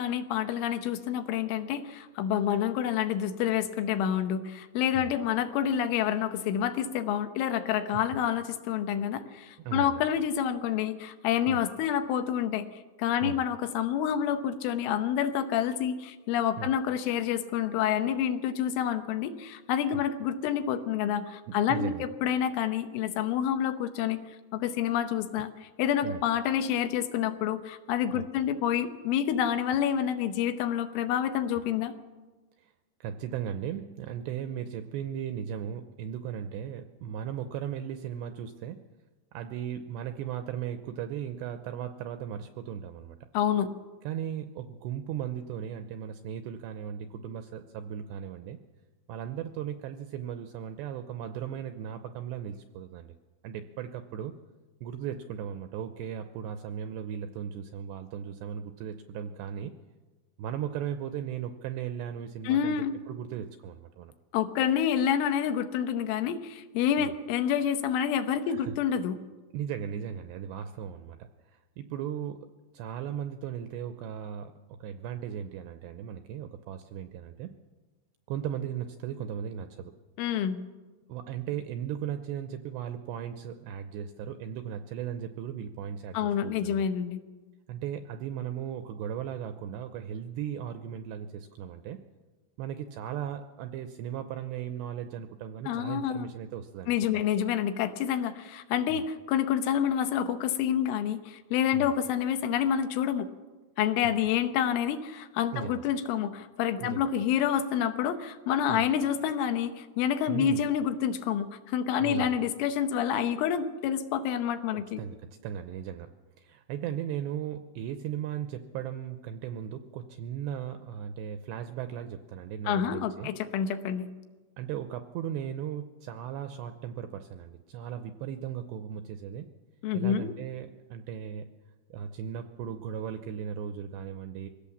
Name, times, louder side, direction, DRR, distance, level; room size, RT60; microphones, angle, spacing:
voice 1, 0.0-12.7 13.0-24.2 24.5-31.9 43.4-43.7 62.5-62.9 64.3-69.2 80.2-80.6 86.2-87.2 95.7-96.3 96.9-103.3 103.8-115.0 122.7-124.1 129.8-130.3, left 9 dB, 80° left, 8 dB, 3.4 m, -28 dB
voice 2, 9.6-10.0 11.5-11.6 13.2-13.5 16.6-16.7 19.9-20.0 21.5-22.1 26.0-26.2 28.1-28.3 32.6-32.7 33.0-38.8 39.3-43.2 44.0-48.6 49.1-53.1 53.4-54.3 54.8-59.7 60.4-62.8 63.1-64.1 67.0-67.1 68.5-68.7 69.5-77.5 78.3-79.9 81.1-86.8 87.7-92.0 92.6-97.3 98.9-99.0 101.7-101.9 105.5-105.8 106.8-107.1 108.7-108.9 110.3-110.6 112.0-112.4 114.7-115.2 115.4-116.1 116.4-123.3 124.6-129.5 129.9-131.5 131.9-134.5, right 9 dB, 80° right, 8 dB, 2.5 m, -37 dB
23.0 x 17.0 x 7.2 m, 1.3 s
omnidirectional pair, 5.7 m